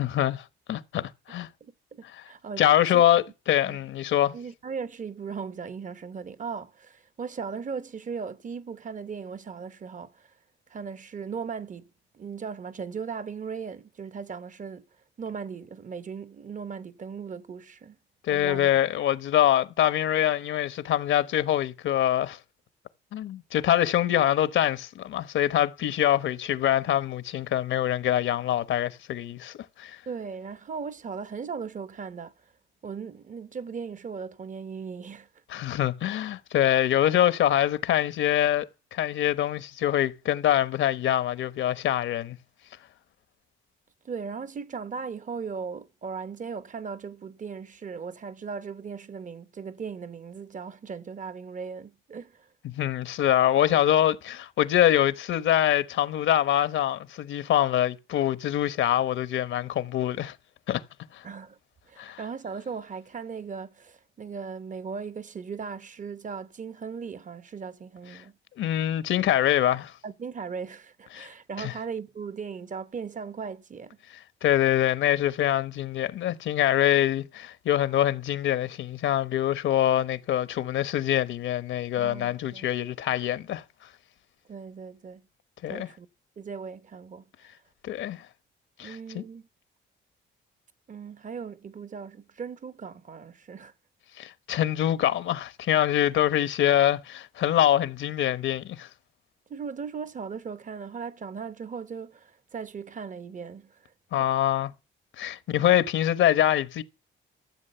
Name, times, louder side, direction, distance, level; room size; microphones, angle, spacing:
voice 1, 0.0-1.5 2.1-2.2 2.6-4.3 18.2-22.4 23.1-30.0 35.5-42.4 52.6-60.3 60.7-60.8 61.1-61.2 62.0-62.2 68.6-69.9 71.1-71.3 71.6-71.7 74.4-83.6 85.6-85.9 87.8-88.2 88.8-89.2 94.2-98.9 104.1-104.7 105.2-106.8, left 11 dB, 75° left, 1.1 m, -24 dB
voice 2, 1.6-3.0 3.7-3.8 4.3-10.3 10.7-14.8 15.2-18.0 18.3-18.7 30.1-32.3 32.8-35.3 44.0-52.5 61.2-61.6 61.9-68.4 70.0-74.0 82.0-82.7 84.5-85.2 85.7-86.1 86.4-87.2 88.8-89.5 90.9-93.7 99.5-103.9 104.2-104.3 105.5-105.7, right 6 dB, 40° right, 1.1 m, -38 dB
13.5 x 7.5 x 6.9 m
cardioid pair, 90°, 20 cm